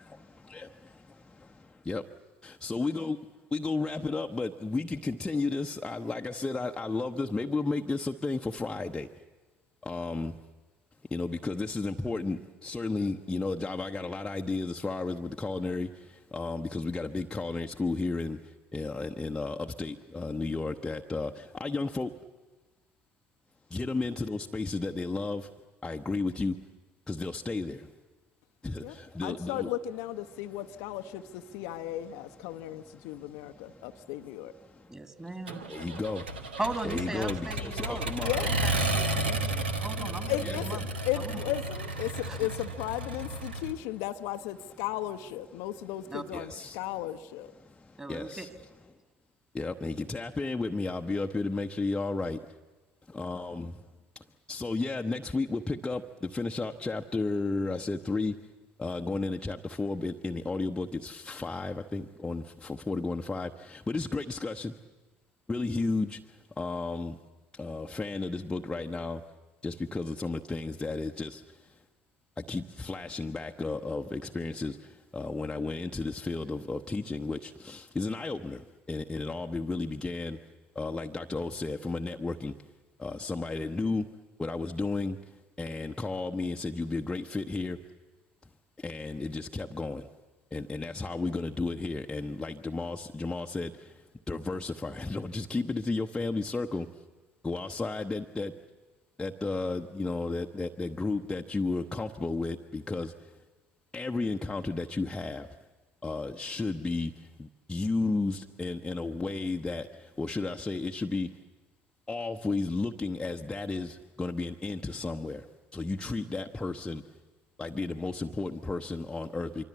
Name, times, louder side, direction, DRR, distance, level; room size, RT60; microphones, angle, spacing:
voice 1, 0.5-1.1 1.8-2.0 2.4-3.2 3.5-9.1 9.8-10.4 11.1-22.1 23.7-25.5 25.8-26.6 27.1-27.9 28.6-29.7 33.0-33.3 33.7-33.8 34.6-34.9 35.6-36.3 36.8-38.5 39.2-39.7 40.4-40.6 46.3-46.8 47.6-48.5 49.5-52.4 53.1-53.8 54.1-58.4 58.8-64.7 65.5-67.2 67.5-69.2 69.6-71.8 72.4-80.4 80.7-82.5 83.0-84.1 84.4-87.8 88.8-90.1 90.5-96.9 97.4-98.5 99.2-103.3 103.9-105.5 106.0-111.3 112.1-117.0 117.6-119.6, left 3 dB, 15° left, 3 dB, 0.9 m, -33 dB
voice 2, 29.2-34.5 38.2-38.5 40.0-47.5, left 12 dB, 60° left, 8 dB, 0.8 m, -35 dB
voice 3, 34.9-35.7 36.6-38.1 38.6-40.3 40.6-40.8 46.1-46.4 48.0-48.5, right 2 dB, 15° right, 8 dB, 2.4 m, -37 dB
Accelerating revving vroom, 35.5-43.7, right 2 dB, 75° right, 1.5 m, -33 dB
25.5 x 24.5 x 8.4 m, 1.3 s
figure-of-eight pair, 60°, 6 cm